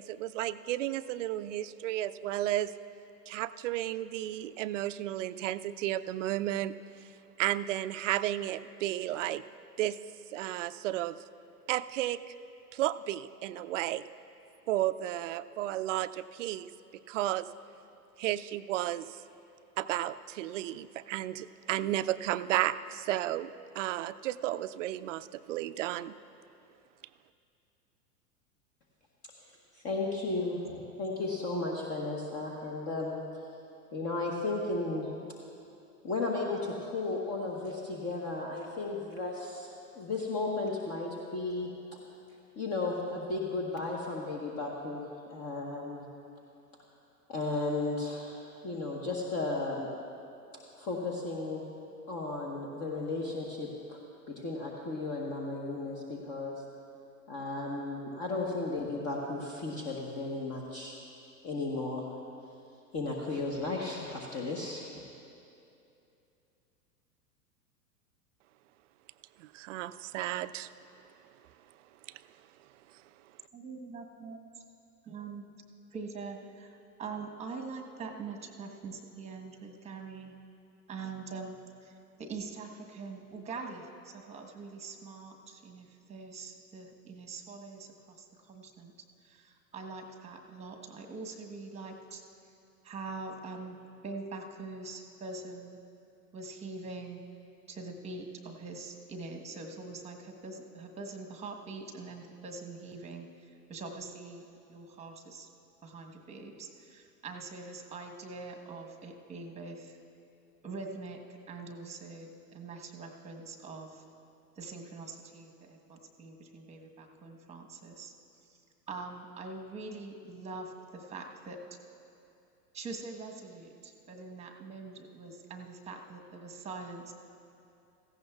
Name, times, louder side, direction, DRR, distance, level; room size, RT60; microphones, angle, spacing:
voice 1, 0.0-2.7 3.3-6.7 7.4-9.4 9.8-10.0 10.3-11.2 11.7-12.3 12.7-14.0 14.7-16.7 17.1-17.5 18.2-19.2 19.8-26.1 69.4-70.7, right 14 dB, 55° right, 14 dB, 0.5 m, -33 dB
voice 2, 29.7-33.2 33.9-35.1 36.0-41.7 42.5-46.0 47.3-49.9 50.8-51.6 52.1-54.0 54.3-56.6 57.3-61.0 61.4-62.1 62.9-65.0, left 3 dB, 30° left, -1 dB, 1.2 m, -34 dB
voice 3, 73.5-74.6 75.0-75.5 75.9-80.4 80.9-88.9 89.2-92.2 92.8-93.8 94.0-95.8 96.3-97.2 97.7-105.5 105.8-110.0 110.6-111.2 111.5-114.0 114.6-118.1 118.4-118.6 118.9-121.8 122.7-127.1, right 3 dB, 15° right, 3 dB, 1.2 m, -44 dB
17.5 x 15.0 x 2.4 m, 2.7 s
figure-of-eight pair, 95°, 48 cm